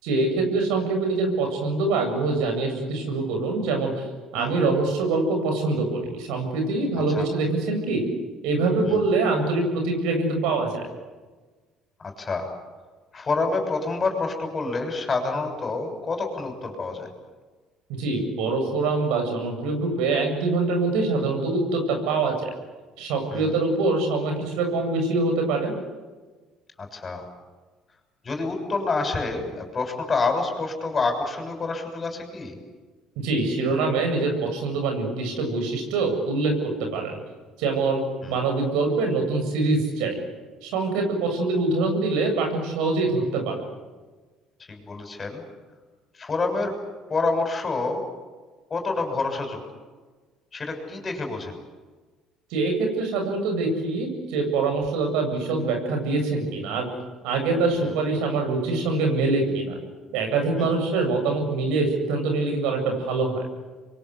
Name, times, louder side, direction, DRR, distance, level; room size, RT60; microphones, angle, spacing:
voice 1, 0.0-4.1 4.3-8.0 8.4-10.9 17.9-22.5 23.0-25.7 33.2-37.2 37.6-38.0 38.3-40.2 40.6-43.6 52.5-56.8 57.2-59.8 60.1-63.4, right 3 dB, 85° right, 4 dB, 7.9 m, -24 dB
voice 2, 12.0-12.5 13.1-17.1 23.3-23.6 26.8-27.2 28.2-32.5 38.2-38.3 44.7-45.4 46.2-46.8 47.1-48.0 48.7-49.6 50.5-51.6 57.8-57.9 60.6-60.8, left 3 dB, 30° left, 5 dB, 6.9 m, -28 dB
26.5 x 23.5 x 8.3 m, 1.3 s
cardioid pair, 105°, 0 cm